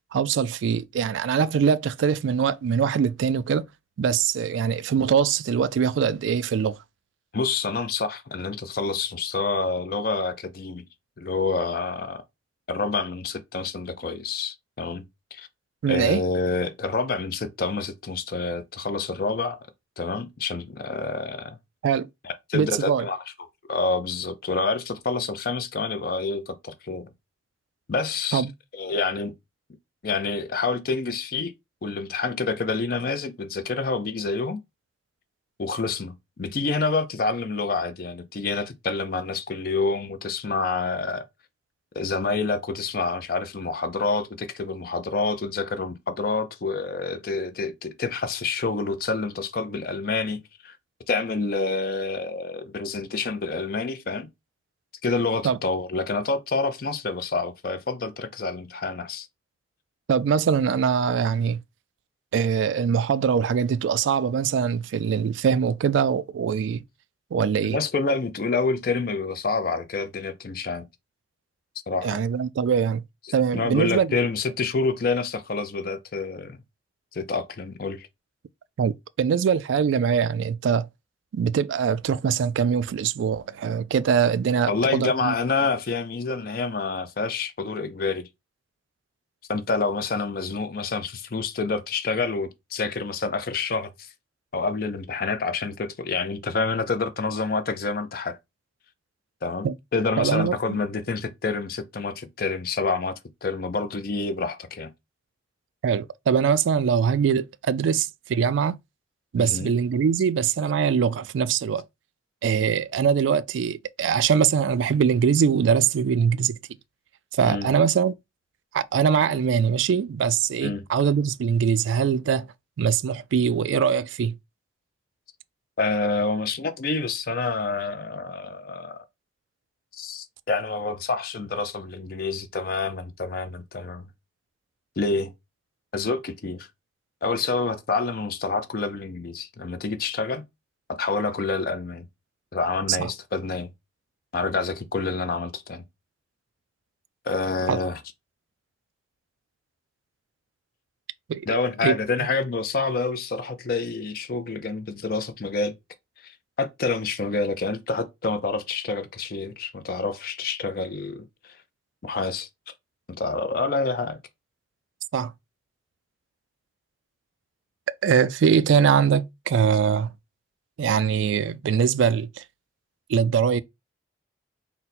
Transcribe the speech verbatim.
هوصل في، يعني انا عارف ان اللغه بتختلف من و... من واحد للتاني وكده، بس يعني في المتوسط الوقت بياخد قد ايه في اللغه؟ بص انا انصح ان انت تخلص مستوى لغة اكاديمي اللي هو الرابع من ستة مثلا، ده كويس تمام. من ايه؟ آه الرابع من ستة، هما ست مستويات، تخلص الرابع تمام عشان آه حلو. تبدأ بيتس تقدم باي. على شغل. اه بالظبط، ولو عرفت تخلص الخامس كمان يبقى ايه كتر خير. بس طب يعني يعني حاول تنجز فيه، والامتحان كده كده ليه نماذج بتذاكرها وبيجي زيهم وخلصنا. بتيجي هنا بقى بتتعلم لغة عادي، يعني بتيجي هنا تتكلم مع الناس كل يوم وتسمع آه، زمايلك، وتسمع مش عارف المحاضرات وتكتب المحاضرات وتذاكر المحاضرات وتبحث في الشغل وتسلم تاسكات بالألماني وتعمل برزنتيشن بالألماني، فاهم؟ كده اللغة طب تتطور. لكن هتقعد تقرا في مصر يبقى صعب، فيفضل تركز على الامتحان أحسن. طب مثلا انا يعني آه، المحاضره والحاجات دي بتبقى صعبه مثلا في الفهم وكده و... ولا ايه؟ الناس كلها بتقول أول ترم بيبقى صعب، على كده الدنيا بتمشي عادي صراحة. يعني ده طبيعي يعني. تمام أنا بقول بالنسبه لك ل... ترم ست شهور وتلاقي نفسك خلاص بدأت آه، تتأقلم. قول لي. حلو. بالنسبه للحياه الجامعيه، يعني انت بتبقى بتروح مثلا كام يوم في الاسبوع آه، كده الدنيا والله بتاخدها كام؟ الجامعة هنا فيها ميزة إن هي ما فيهاش حضور إجباري. فأنت لو مثلا مزنوق مثلا في فلوس تقدر تشتغل وتذاكر مثلا آخر الشهر أو قبل الامتحانات عشان تدخل، يعني أنت فاهم هنا تقدر تنظم وقتك زي ما أنت حابب. تمام، تقدر طب مثلا انا تاخد مادتين في الترم، ست مواد في الترم، سبع مواد في الترم، برضو دي براحتك يعني. حلو. طب انا مثلا لو هاجي ادرس في جامعه بس مهم. بالانجليزي، بس انا معايا اللغه في نفس الوقت، آه، انا دلوقتي عشان مثلا انا بحب الانجليزي ودرست بالانجليزي كتير، مم. فانا مثلا ع- انا معايا الماني ماشي، بس ايه مم. عاوز ادرس بالانجليزي، هل ده مسموح بيه وايه رايك فيه؟ آه ومسموح بيه، بس أنا آه، يعني ما بنصحش الدراسة بالإنجليزي تماما تماما تماما. ليه؟ أسباب كتير. أول سبب، هتتعلم المصطلحات كلها بالإنجليزي، لما تيجي تشتغل هتحولها كلها للألماني. طب عملنا إيه؟ صح. استفدنا إيه؟ هرجع أذاكر كل اللي أنا عملته تاني. حصل. آه ده أول حاجة. تاني حاجة، بيبقى صعب أوي الصراحة تلاقي شغل جنب الدراسة في مجالك، حتى لو مش في مجالك. يعني أنت حتى ما تعرفش تشتغل كاشير، ما تعرفش تشتغل محاسب، ما تعرف ولا أي حاجة. صح. آه، في ايه تاني عندك آه، يعني بالنسبه للضرايب؟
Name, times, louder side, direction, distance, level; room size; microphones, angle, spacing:
voice 1, 0.1-3.6 4.0-6.8 15.8-16.2 21.8-22.1 22.5-23.1 28.3-28.5 55.4-55.6 60.1-61.6 62.3-66.8 67.3-67.8 72.0-73.0 73.3-74.1 78.8-80.9 81.3-85.3 99.6-99.7 100.2-100.6 105.8-108.8 109.3-111.8 112.4-116.6 117.3-118.1 118.7-122.5 122.8-124.3 142.9-143.1 147.7-147.8 151.3-151.5 151.8-152.0 165.1-165.3 168.0-170.1 170.8-172.4 173.1-173.6, right 7 dB, 80° right, 0.3 m, -22 dB
voice 2, 7.3-10.8 11.2-12.2 12.7-15.0 15.3-15.5 15.9-19.6 20.0-21.6 22.2-23.2 23.7-27.1 27.9-28.4 28.7-29.3 30.0-31.5 31.8-34.6 35.6-41.2 42.0-50.8 51.1-54.3 55.0-59.3 67.6-70.9 71.9-72.2 73.5-76.6 77.1-78.1 84.7-88.3 89.5-94.1 94.5-98.4 99.4-104.9 109.4-109.7 117.5-117.7 120.6-120.8 125.8-129.0 129.9-134.0 135.0-135.3 135.9-136.7 137.2-140.4 140.9-142.1 142.5-143.7 144.3-145.8 147.2-148.0 151.5-155.7 156.2-161.3 162.0-162.5 163.1-164.2, left 4 dB, 50° left, 0.5 m, -27 dB
3.9 x 2.1 x 4.1 m
head